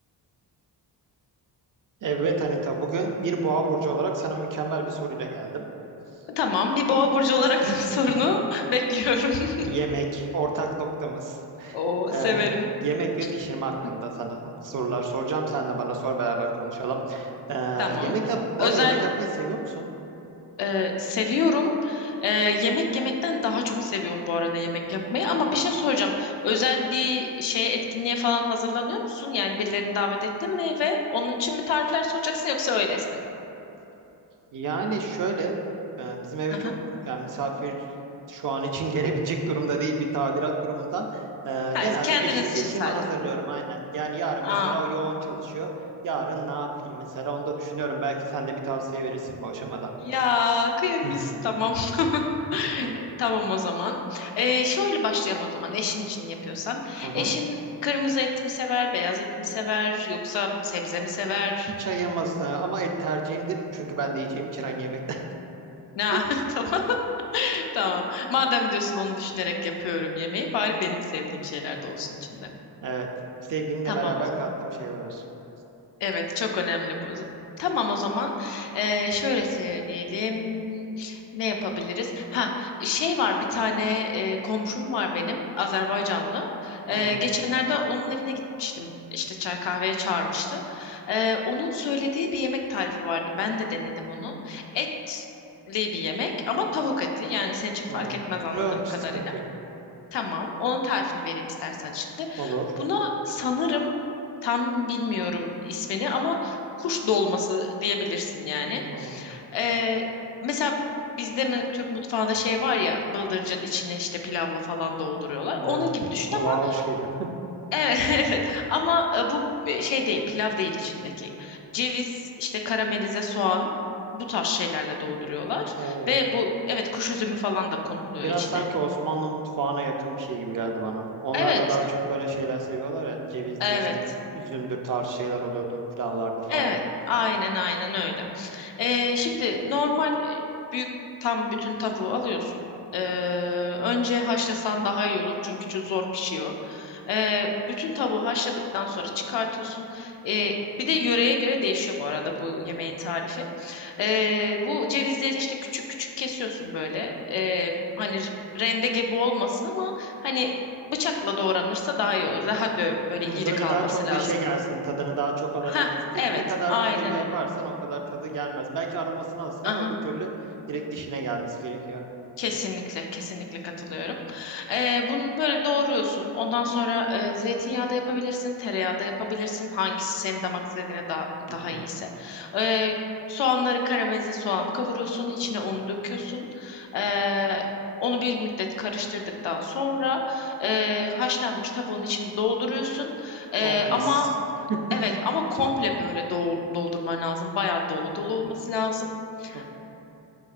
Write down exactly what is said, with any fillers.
Evet Anita, bugün bir boğa burcu olarak sana mükemmel bir soruyla geldim. Tamam, bir boğa burcu olarak sorunu bekliyorum. Yemek, ortak noktamız. O Ee, severim. Yemek ve pişirme hakkında sana sorular soracağım. Sen de bana sor, beraber konuşalım. Ee, Tamam. Yemek yap, bu arada yemek Özel yapmayı seviyor musun? e, seviyorum. E, yemek yemekten daha çok seviyorum bu arada yemek yapmayı. Ama bir şey soracağım. Özel bir şeye, etkinliğe falan hazırlanıyor musun? Yani birilerini davet ettin mi ve onun için mi tarifler soracaksın yoksa öylesine mi? Yani şöyle, e, bizim eve çok, Aha. yani misafir şu an için gelebilecek durumda değil, bir tadilat durumundan. E, Ha, genelde kendiniz için eşim, eşime sadece. hazırlıyorum aynen. Yani yarın mesela o Aa. yoğun çalışıyor. Yarın ne yapayım mesela, onu da düşünüyorum. Belki sen de bir tavsiye verirsin bu aşamada. Ya kıyamız. Tamam. Tamam o zaman. Ee, şöyle başlayalım o zaman eşin için yapıyorsan. Hı hı. Eşin kırmızı et mi sever, beyaz et mi sever, yoksa sebze mi sever? Hiç ayırmaz e, ama et tercihimdir çünkü ben de yiyeceğim için aynı yemekten. Ne? Tamam. Tamam. Madem diyorsun onu düşünerek yapıyorum yemeği, bari benim sevdiğim şeyler de olsun içinde. Evet. Sevdiğimle Tamam o beraber zaman. kalktığım şeyler olsun. Evet, çok önemli bu. Tamam o zaman. Ee, şöyle söyleyelim. Ne yapabiliriz? Ha, şey var, bir tane e, komşum var benim, Azerbaycanlı. Hı E, hı. geçenlerde onun evine gitmiştim. İşte çay kahveye çağırmıştı. E, onun söylediği bir yemek tarifi vardı. Ben de denedim onu. Etli bir yemek ama tavuk eti. Yani senin için Hı fark hı. etmez anladığım Yok, kadarıyla. sıkıntı yok. Tamam, onun tarifini vereyim istersen şimdi. Olur. Buna sanırım, tam bilmiyorum ismini ama kuş dolması diyebilirsin yani. Hı. Ee, mesela bizde mi Türk mutfağında şey var ya, bıldırcın içine işte pilavla falan dolduruyorlar. Onun gibi düşün ama Kulağa hoş geliyor. evet, evet. Ama e, bu şey değil, pilav değil içindeki. Ceviz, işte karamelize soğan, bu tarz şeylerle dolduruyorlar. Ve Oo. bu, evet, kuş üzümü falan da konuluyor Biraz içine. sanki Osmanlı mutfağına yakın bir şey gibi geldi bana. Onlar da daha Evet, çok böyle şeyler seviyorlar ya. Cevizdir, işte evet. üzümdür tarzı şeyler oluyordu pilavlarda falan. Evet, aynen aynen öyle. Ee, şimdi normal e, büyük tam bütün tavuğu alıyorsun. Ee, önce haşlasan daha iyi olur çünkü çok zor pişiyor. Ee, bütün tavuğu haşladıktan sonra çıkartıyorsun. Ee, bir de yöreye göre değişiyor bu arada bu yemeğin tarifi. Ee, bu cevizleri işte küçük küçük kesiyorsun böyle. Ee, hani rende gibi olmasın ama hani bıçakla doğranırsa daha iyi olur. Daha böyle, böyle iri Böyle daha kalması çok bir şey lazım. gelsin, tadını daha çok alabilmek Heh, istiyorsan ne evet, kadar acele aynen. yaparsan o kadar tadı gelmez. Belki aromasını alsın ama öbür Aha, türlü direkt dişine gelmesi gerekiyor. kesinlikle, kesinlikle katılıyorum. Ee, bunu böyle doğruyorsun. Ondan sonra e, zeytinyağı da yapabilirsin, tereyağı da yapabilirsin. Hangisi senin damak zevkine daha, daha iyiyse. Ee, soğanları, karamelize soğan kavuruyorsun, içine un döküyorsun. Ee, onu bir müddet karıştırdıktan sonra e, haşlanmış tavuğun içine dolduruyorsun. Ee, Oh ama mis. evet, ama komple böyle dol- doldurman lazım. Bayağı dolu dolu olması lazım.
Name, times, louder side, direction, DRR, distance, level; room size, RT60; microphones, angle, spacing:
voice 1, 2.0-5.6 7.6-7.8 8.9-9.0 9.6-11.8 12.1-12.5 12.8-19.9 34.5-35.5 36.0-36.7 37.0-37.8 38.3-45.7 46.0-49.9 51.0-51.2 52.8-53.0 57.0-57.3 61.8-65.2 66.1-66.2 67.8-68.0 72.8-73.1 73.5-75.2 86.9-87.2 97.9-99.4 102.4-102.7 108.8-109.3 115.5-115.9 116.3-117.3 125.8-126.1 128.2-131.8 132.1-134.0 134.3-136.7 163.2-165.8 166.3-170.3 170.7-172.0 181.5-181.8 193.6-194.2 194.7-194.8 195.1-195.2 195.6-195.7 199.5-199.6, right 4 dB, 50° right, 2 dB, 0.5 m, -29 dB
voice 2, 6.3-9.7 11.7-12.7 17.8-18.1 18.6-19.1 20.6-33.2 36.5-36.7 41.7-42.9 44.4-44.8 50.0-52.2 52.5-61.7 66.0-67.0 67.3-72.5 73.9-74.2 76.0-77.2 77.6-95.3 95.7-99.2 100.1-103.9 104.4-110.0 110.4-110.8 111.2-116.8 117.7-123.7 124.1-128.6 131.3-131.6 133.6-133.9 136.5-136.8 137.1-140.4 140.7-140.9 141.2-142.6 142.9-147.5 147.8-160.5 160.9-164.2 165.7-167.4 169.6-169.9 172.4-183.0 183.3-187.7 188.0-194.3 194.9-199.1 199.4-199.8, left 4 dB, 80° left, 3 dB, 0.5 m, -27 dB
5.9 x 2.8 x 2.4 m, 2.9 s
cardioid pair, 95°, 42 cm